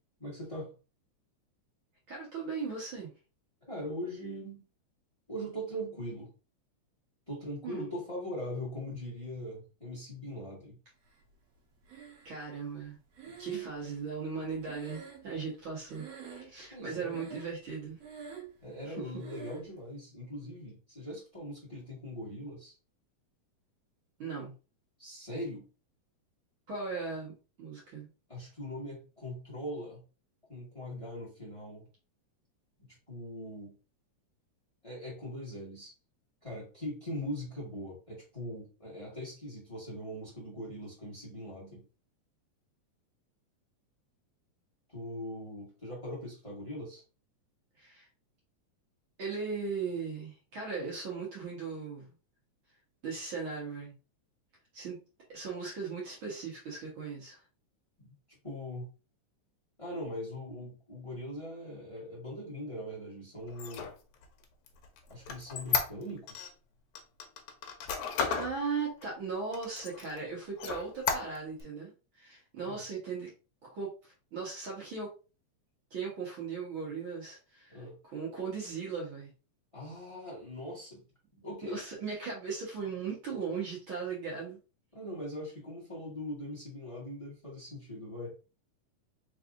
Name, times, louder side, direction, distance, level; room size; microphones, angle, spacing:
voice 1, 0.2-0.7 3.6-4.7 5.3-6.3 7.3-10.8 13.2-13.7 16.7-17.2 18.6-22.7 25.0-25.7 28.3-30.0 30.5-31.9 32.8-33.8 34.8-35.9 36.4-41.9 44.9-47.0 58.0-58.1 58.4-58.9 59.8-63.9 65.1-66.5 72.6-72.8 77.7-78.0 79.7-81.0 81.3-81.8 84.9-88.4, equal, 15° left, 1.1 m, -41 dB
voice 2, 2.1-3.1 7.6-7.9 12.2-13.0 13.4-18.0 18.8-18.9 24.2-24.5 26.7-28.1 47.8-48.1 49.2-52.1 53.0-54.0 54.7-55.0 55.3-57.4 68.3-73.3 73.6-75.1 75.9-79.3 81.6-84.6, right 5 dB, 50° right, 1.7 m, -38 dB
Breathing, 11.9-12.6 13.2-15.6 15.9-16.7 17.1-17.7 17.9-18.6 19.2-19.7, right 7 dB, 70° right, 1.9 m, -46 dB
Squeak, 63.5-66.5 67.0-68.5 69.0-69.1 69.5-70.2 70.6-71.6, left 6 dB, 75° left, 1.9 m, -34 dB
4.8 x 3.3 x 2.5 m
omnidirectional pair, 3.5 m